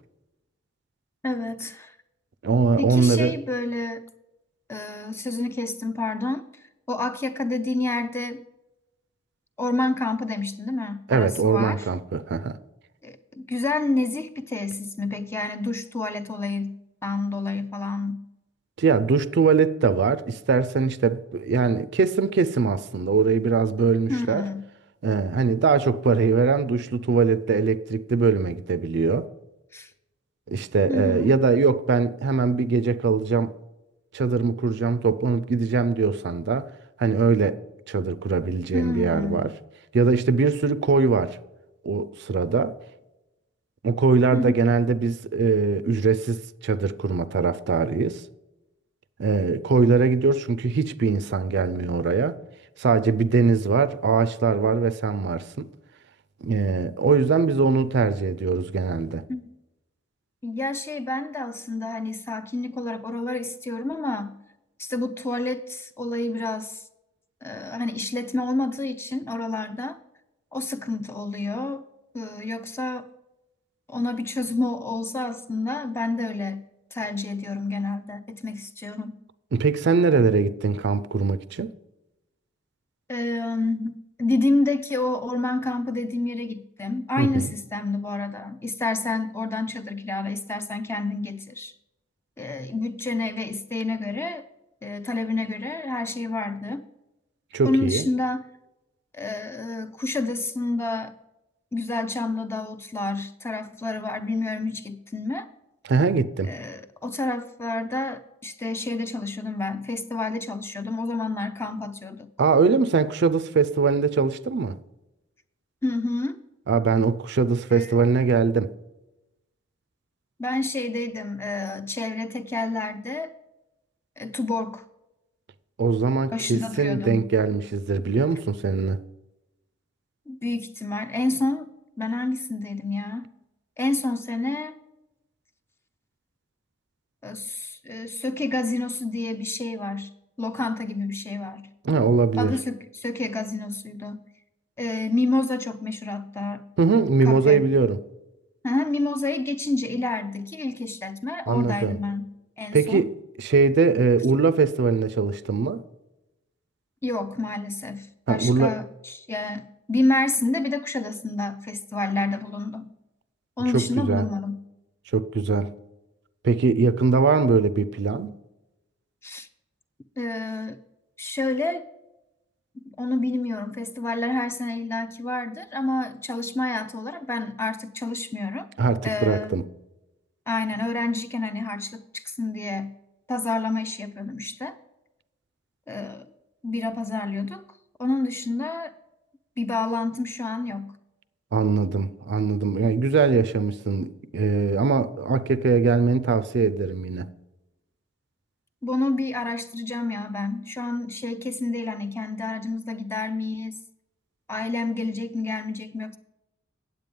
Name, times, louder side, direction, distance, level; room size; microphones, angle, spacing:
voice 1, 1.2-1.9 2.8-4.1 4.7-6.5 6.9-8.4 9.6-11.9 13.0-16.7 17.0-18.2 24.1-24.6 29.7-29.9 30.9-31.3 38.7-39.4 44.3-44.6 59.3-59.4 60.4-64.3 64.8-66.8 67.4-70.0 70.5-71.8 72.1-73.0 73.9-76.6 76.9-79.1 83.1-91.7 92.4-94.4 94.8-96.8 97.6-98.4 99.1-101.1 101.7-105.5 106.5-112.3 115.8-116.4 117.7-117.9 120.4-123.3 124.2-124.8 126.3-127.3 130.3-131.7 132.0-133.3 133.8-134.8 137.2-140.1 140.4-141.7 142.4-144.2 144.8-146.6 147.3-147.6 148.6-152.2 152.6-153.0 157.0-162.9 163.6-164.6 169.2-169.5 170.2-170.8 171.2-171.9 172.8-178.7 179.0-179.5 180.5-182.9 183.3-184.8 185.9-186.3 186.6-187.6 188.0-188.9 189.6-190.9 198.8-203.8 204.5-206.2, left 2 dB, 10° left, 0.4 m, -28 dB
voice 2, 2.4-3.4 11.1-12.6 18.8-24.4 25.0-29.3 30.5-33.5 34.1-36.7 37.0-37.6 37.9-39.5 39.9-41.4 41.8-42.8 43.8-48.2 49.2-52.4 52.8-55.7 56.4-59.2 79.5-81.7 87.2-87.5 97.5-98.1 105.9-106.5 112.4-114.8 116.7-118.7 125.8-129.0 141.9-142.6 146.8-148.0 151.5-152.0 152.7-155.8 158.3-158.8 163.7-164.3 165.1-165.7 166.4-168.3 178.8-179.6 191.5-197.3, right 4 dB, 55° right, 0.4 m, -22 dB
9.1 x 7.9 x 5.3 m
head